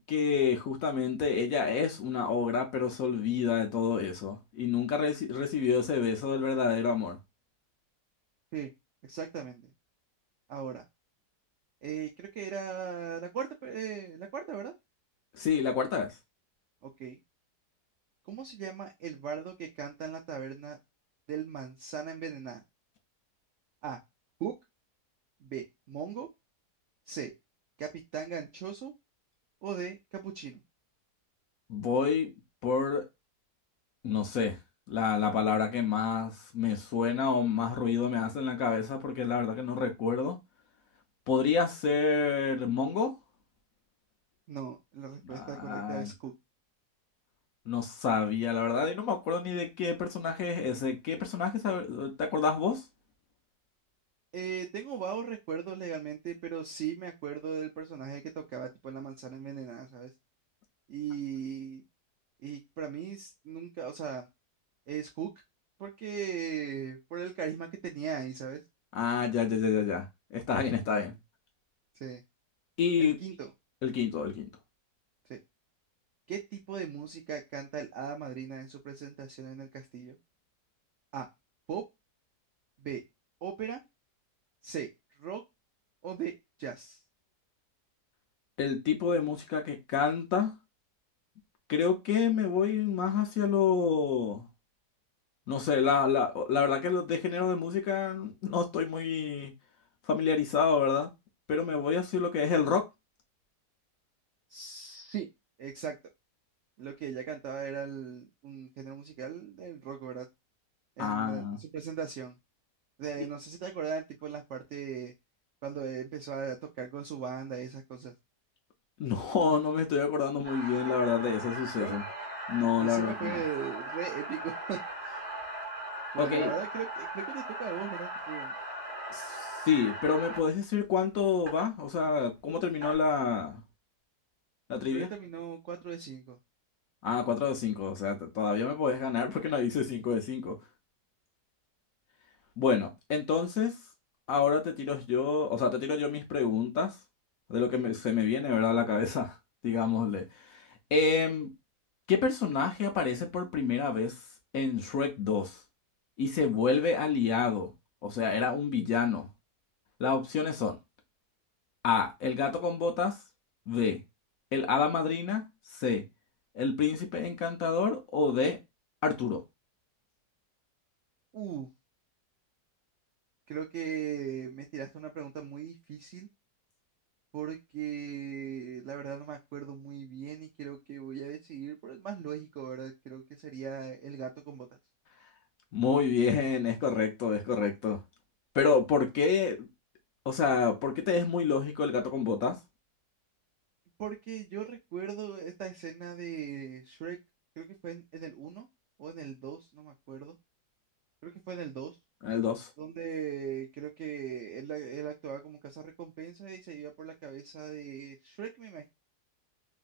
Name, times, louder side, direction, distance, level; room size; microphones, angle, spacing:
voice 1, 0.1-7.2 15.4-16.2 31.7-32.3 32.6-33.0 34.0-34.6 34.9-40.4 41.3-43.1 45.2-46.1 47.7-52.8 68.9-70.1 70.3-71.1 72.8-73.2 73.8-74.5 88.6-90.5 91.7-94.5 95.5-99.5 100.1-101.1 101.5-102.8 111.0-111.6 119.0-122.0 122.5-123.4 126.2-126.5 129.1-133.6 134.7-135.1 137.0-140.6 142.6-143.8 144.3-147.0 147.5-149.4 149.6-151.5 152.1-154.2 154.5-155.6 156.2-157.7 158.0-159.3 160.0-160.8 161.8-163.2 163.7-164.0 164.5-166.0 166.5-168.6 169.0-169.4 185.7-188.0 188.5-189.7 190.3-192.6 202.2-202.7, left 6 dB, 70° left, 0.9 m, -28 dB
voice 2, 9.0-9.7 10.5-10.9 11.8-14.7 16.8-17.2 18.3-20.8 21.3-22.6 23.8-24.0 24.4-24.5 25.4-26.3 27.1-27.3 27.8-28.9 29.6-30.6 44.5-46.3 54.3-60.1 60.9-61.8 62.4-64.3 64.9-65.3 65.8-68.6 72.0-72.2 73.0-73.5 75.3-75.4 76.3-80.2 81.1-81.3 81.7-81.8 82.8-83.0 83.4-83.8 84.6-84.9 85.2-85.4 86.0-86.3 86.6-87.0 104.5-105.3 105.6-106.0 106.8-110.3 111.0-112.4 113.0-115.1 115.6-118.1 121.6-122.0 122.8-125.2 126.1-128.5 134.9-136.4 147.7-148.0 171.3-171.7 173.5-176.3 177.3-184.7 194.0-197.2 197.6-198.7 199.0-200.4 201.2-202.0 202.8-208.9, right 8 dB, 80° right, 0.6 m, -38 dB
sound 1, 120.4-130.4 131.5-131.6 132.6-133.0, right 1 dB, 15° right, 1.0 m, -39 dB
3.0 x 2.6 x 2.3 m
omnidirectional pair, 1.8 m